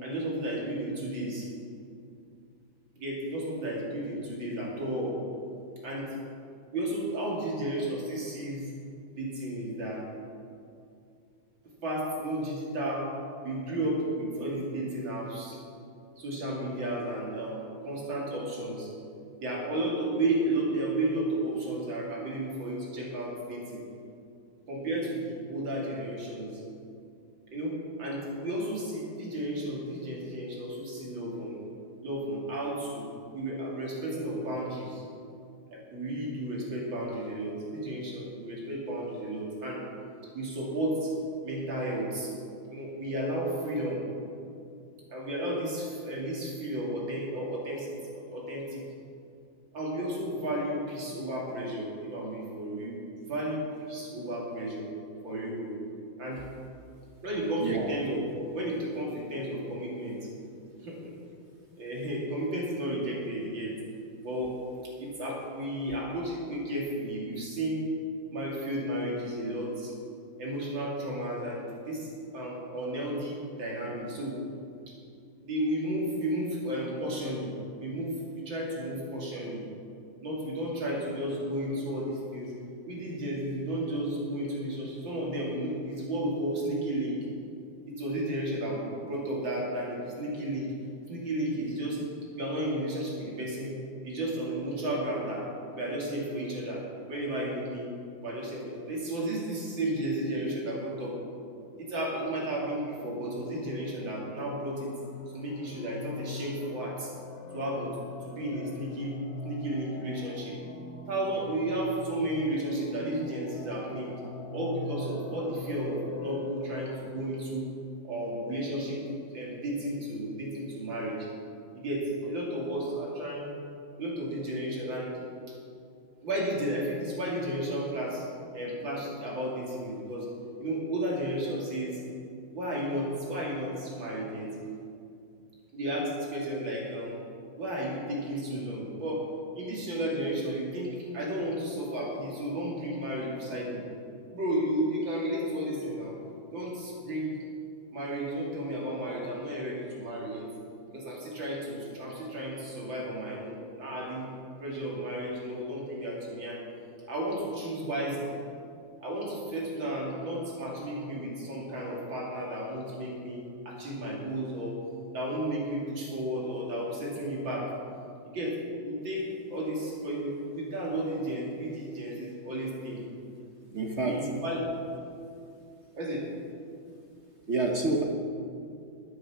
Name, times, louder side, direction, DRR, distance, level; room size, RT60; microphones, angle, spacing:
voice 1, 0.0-1.5 3.0-5.2 5.8-6.1 6.7-8.7 9.1-10.0 11.8-13.1 13.4-15.6 16.2-18.9 19.4-23.8 24.7-26.6 27.5-31.6 32.0-35.0 35.7-39.8 40.4-41.1 41.4-42.3 42.7-44.0 45.1-48.8 49.7-53.0 53.3-54.9 55.2-55.8 56.2-56.4 57.2-60.3 60.8-61.1 61.8-63.7 64.2-64.6 65.0-67.9 68.3-69.9 70.4-74.4 75.4-79.6 80.2-82.5 82.9-87.2 87.9-90.7 91.1-92.0 92.4-93.8 94.0-95.5 95.8-97.9 98.2-101.2 101.8-104.9 105.3-107.1 107.5-109.2 109.5-110.6 111.1-114.2 114.5-117.7 118.0-119.0 119.3-121.3 121.7-123.5 124.0-125.1 126.2-128.2 128.5-130.3 130.6-132.0 132.5-134.5 135.7-137.2 137.6-139.3 139.5-143.8 144.3-146.1 146.5-147.3 147.9-150.5 150.9-154.3 154.6-156.6 157.1-158.4 159.0-163.4 163.7-164.8 165.1-167.7 168.3-168.6 168.8-169.2 169.5-173.0 174.0-174.6 175.9-176.3, right 1 dB, 80° right, -3 dB, 3.5 m, -33 dB
sound 1, 102.3-117.0, left 2 dB, 65° left, 1.7 m, -42 dB
voice 2, 173.7-174.3 177.5-178.0, right 3 dB, 50° right, 1 dB, 0.9 m, -28 dB
12.0 x 9.8 x 6.2 m, 2.5 s
omnidirectional pair, 2.1 m